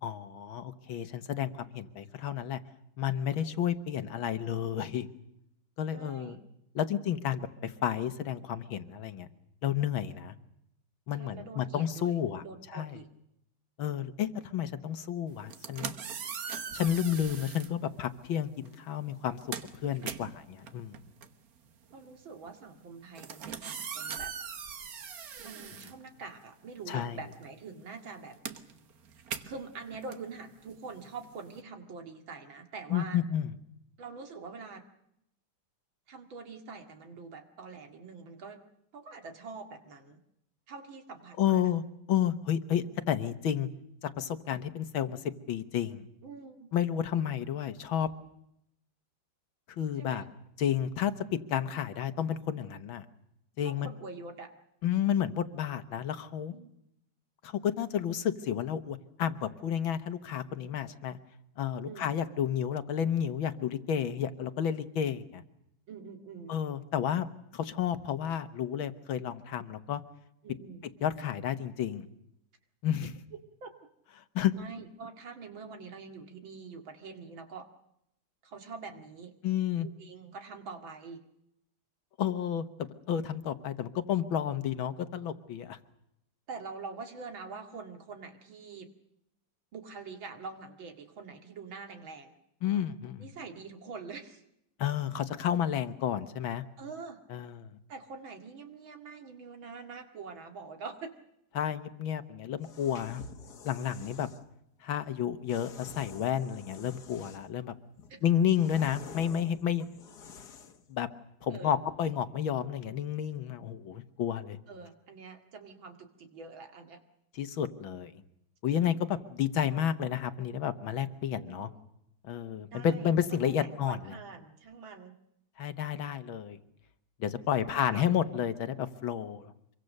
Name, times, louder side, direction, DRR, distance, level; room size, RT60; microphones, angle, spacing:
voice 1, 0.0-2.6 3.0-5.1 5.8-6.4 6.8-9.3 9.6-10.4 11.1-12.4 12.7-13.0 13.8-15.9 16.7-19.4 19.7-21.0 26.9-27.2 32.9-33.5 41.4-41.8 42.1-43.7 44.0-45.2 45.5-46.1 46.7-48.1 49.8-50.2 50.6-53.1 53.6-53.9 54.8-56.5 57.4-61.2 61.6-65.4 66.5-70.0 71.0-72.1 72.8-73.1 74.4-74.5 79.4-79.9 82.2-85.8 92.6-93.3 94.8-96.6 97.3-97.7 101.6-103.2 103.6-104.3 104.8-107.7 108.2-109.9 110.9-111.1 111.4-114.6 117.4-118.2 118.6-121.7 122.2-124.0 125.6-126.6 127.2-129.5, left 9 dB, 75° left, 11 dB, 2.0 m, -31 dB
voice 2, 5.9-6.4 11.2-13.1 21.9-24.3 25.4-28.4 29.5-33.2 34.0-34.8 36.1-38.6 38.9-40.2 40.7-41.7 46.2-46.7 50.0-50.3 53.6-54.5 56.5-56.7 61.8-62.1 65.9-66.6 70.4-70.9 73.3-73.7 74.5-77.7 78.4-79.4 79.8-81.2 86.5-88.9 89.7-92.3 93.2-94.4 96.8-97.2 97.9-101.2 104.0-104.1 108.1-108.2 111.5-111.8 114.7-117.0 121.3-121.7 122.7-125.1 127.7-128.2, right 4 dB, 70° right, 5 dB, 2.9 m, -45 dB
sound 1, 15.4-17.8 18.6-18.8 19.1-26.7 26.9-31.6, right 6 dB, 50° right, 1.5 m, -41 dB
sound 2, 102.6-104.4 105.5-107.6 108.0-110.9, left 6 dB, 55° left, 1.8 m, -49 dB
25.0 x 23.0 x 6.6 m, 0.80 s
omnidirectional pair, 2.2 m